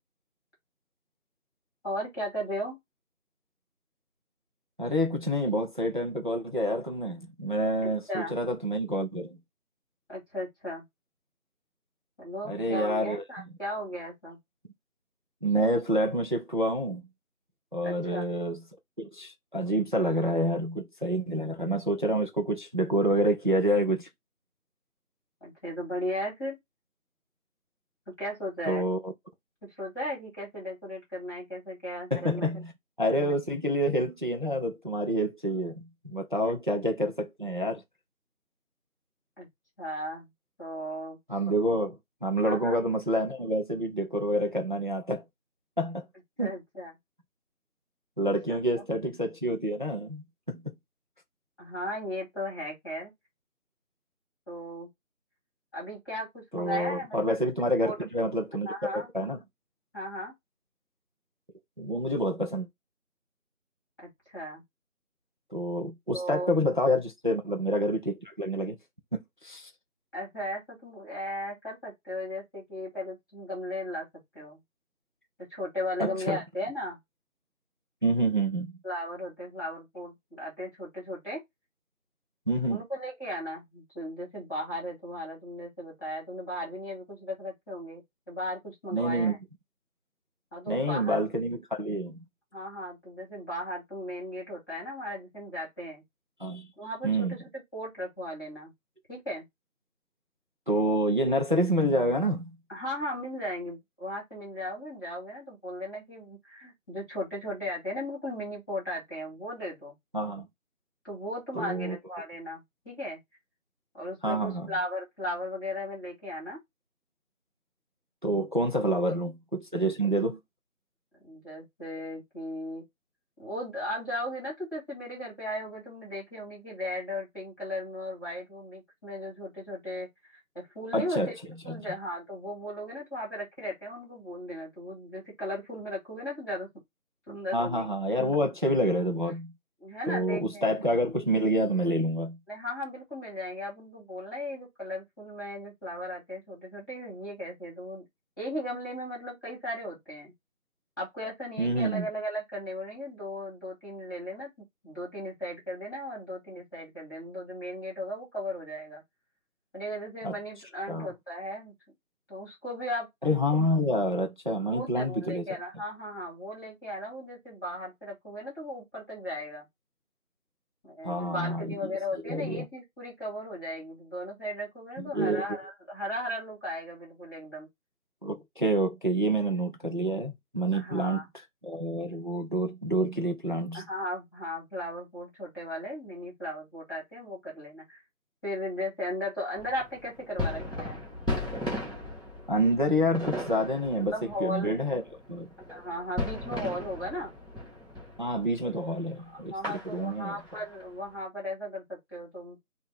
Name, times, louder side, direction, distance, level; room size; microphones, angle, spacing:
voice 1, 1.8-2.8 8.1-8.4 10.1-10.8 12.2-14.4 17.8-18.2 25.4-26.6 28.2-28.9 29.6-32.5 39.4-39.5 39.8-40.3 40.6-41.2 42.4-42.8 46.4-46.9 48.5-48.6 51.6-53.1 54.5-54.9 55.7-57.4 57.8-58.0 58.6-59.1 59.9-60.3 64.0-64.6 66.1-66.5 70.1-74.1 74.3-74.6 75.4-77.0 78.8-81.4 82.7-88.0 88.3-89.4 90.5-91.2 92.5-96.0 96.8-98.7 99.1-99.4 102.7-109.9 111.0-113.2 113.9-116.6 118.8-119.1 121.2-122.8 123.4-136.7 137.3-137.9 139.8-140.6 142.5-148.0 148.4-150.3 151.0-154.5 154.8-159.0 159.7-161.7 162.3-163.1 164.7-169.7 170.8-177.7 180.7-181.3 183.7-188.0 188.4-191.0 194.0-194.7 195.7-197.3 198.7-199.0 199.5-202.6, left 1 dB, 15° left, 2.5 m, -36 dB
voice 2, 4.8-9.4 12.4-13.5 15.4-17.0 17.7-18.6 19.0-24.1 28.7-29.1 32.1-32.7 33.0-37.8 41.3-45.2 45.8-46.1 46.4-46.5 48.2-50.7 56.5-58.7 58.9-59.4 61.8-62.7 65.5-68.8 69.1-69.7 76.0-76.4 78.0-78.7 82.5-82.8 88.9-89.4 90.7-92.2 96.4-96.7 97.0-97.4 100.7-102.6 110.1-110.5 111.5-112.0 114.2-114.7 118.2-120.4 130.9-131.3 131.7-131.8 137.5-139.5 140.1-142.4 151.6-152.1 160.2-160.3 160.9-161.1 163.2-165.5 171.0-171.9 172.2-172.7 175.0-175.4 178.2-181.2 181.6-183.8 192.5-194.1 194.4-195.5 198.2-200.4, equal, 35° right, 0.7 m, -28 dB
sound 1, 189.6-198.5 198.8-199.0 199.3-201.2, left 1 dB, 5° right, 2.3 m, -37 dB
5.1 x 2.7 x 3.7 m
figure-of-eight pair, 170°, 42 cm